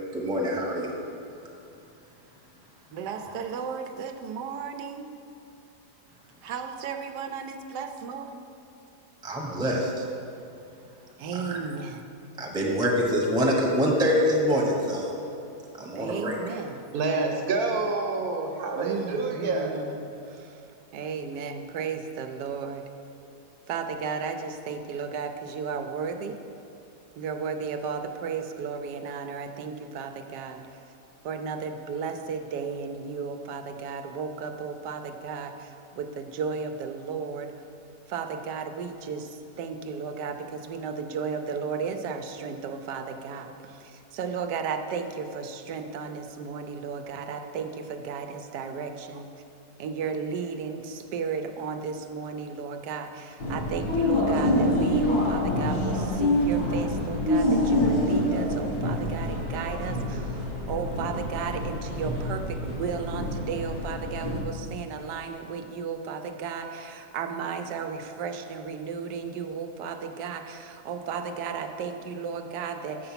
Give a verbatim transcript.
Good morning, how are you? Bless the Lord, good morning. How's everyone on this blessed morning? I'm blessed. Amen. I've been working since one thirty this morning, so I'm on a break. Let's go. Hallelujah. Amen. Praise the Lord. Father God, I just thank you, Lord God, because you are worthy. You're worthy of all the praise, glory, and honor. I thank you, Father God, for another blessed day in you, oh Father God. Woke up, oh Father God, with the joy of the Lord. Father God, we just thank you, Lord God, because we know the joy of the Lord is our strength, oh Father God. So, Lord God, I thank you for strength on this morning, Lord God. I thank you for guidance, direction, and your leading spirit on this morning, Lord God. I thank you, Lord God, that we, oh Father God, will seek your face, Lord God, that you will lead us, oh Father God, and guide us, oh Father God, into your perfect will on today, oh Father God. We will stay in alignment with you, oh Father God. Our minds are refreshed and renewed in you, oh Father God. Oh Father God, I thank you, Lord God, that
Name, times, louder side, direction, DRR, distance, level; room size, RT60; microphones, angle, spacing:
voice 1, 0.1-0.9 9.2-9.9 11.3-11.6 12.4-15.1 15.8-16.4, equal, 5° right, -2 dB, 0.8 m, -25 dB
voice 2, 2.9-5.1 6.4-8.5 11.2-12.0 15.8-16.8 18.7-20.6 20.9-22.8 23.7-26.4 27.2-30.6 31.2-37.5 38.1-49.3 49.8-73.1, right 6 dB, 90° right, 6 dB, 1.2 m, -34 dB
voice 3, 16.9-19.7, right 3 dB, 70° right, 2 dB, 1.3 m, -27 dB
sound 1, 53.4-64.4, left 1 dB, 70° left, 2.0 m, -26 dB
7.2 x 6.7 x 5.7 m, 2.7 s
omnidirectional pair, 1.7 m